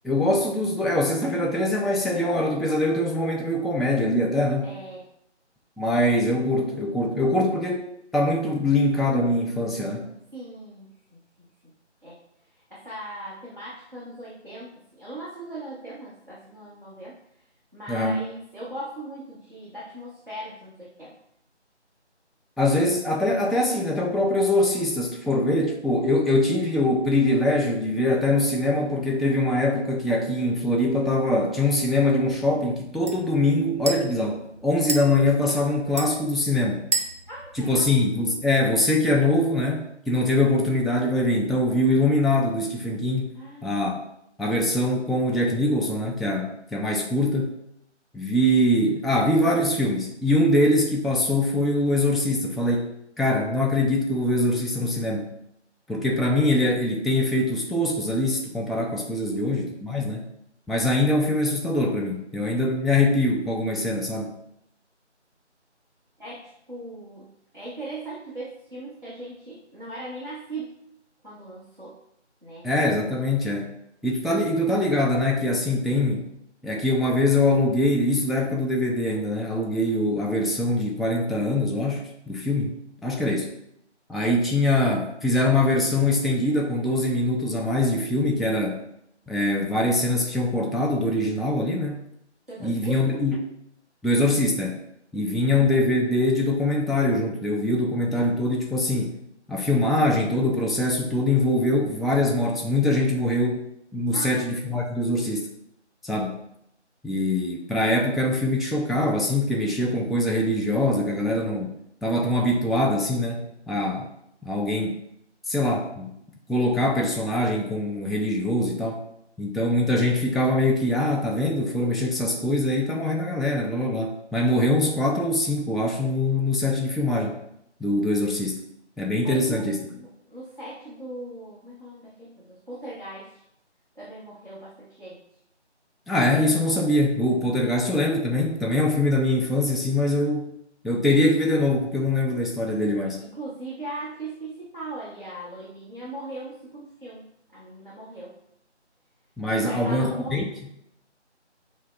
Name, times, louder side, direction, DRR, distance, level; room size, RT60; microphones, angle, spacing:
voice 1, 0.0-4.7 5.8-7.8 8.1-10.1 17.9-18.2 22.6-36.8 37.5-43.3 43.6-44.0 44.4-47.6 48.1-52.9 53.2-55.3 55.9-60.3 60.7-64.3 72.6-73.7 74.0-76.3 76.6-82.8 83.0-83.5 84.1-88.8 89.3-92.0 92.6-93.5 94.0-94.8 95.1-99.2 99.5-103.6 103.9-105.5 106.0-106.4 107.0-111.7 112.0-114.1 114.4-115.0 115.5-116.1 116.5-119.0 119.4-127.4 127.8-128.6 129.0-129.9 136.1-140.5 140.8-143.2 149.4-150.5, left 1 dB, ahead, -1 dB, 0.3 m, -23 dB
voice 2, 4.6-5.0 10.3-11.5 12.0-12.2 12.7-17.1 17.7-21.1 34.5-34.7 37.3-37.9 43.3-43.8 59.2-59.5 66.2-67.3 67.5-70.7 71.2-72.0 72.4-72.7 92.5-93.0 95.1-95.6 104.1-104.5 129.2-133.4 134.0-134.7 135.0-135.2 137.7-137.8 143.1-147.2 147.5-148.3 149.6-150.4, right 1 dB, 45° right, -9 dB, 1.0 m, -39 dB
sound 1, 30.8-38.6, right 3 dB, 80° right, 0.7 m, -36 dB
6.2 x 2.1 x 2.4 m, 0.76 s
figure-of-eight pair, 180°, 35 cm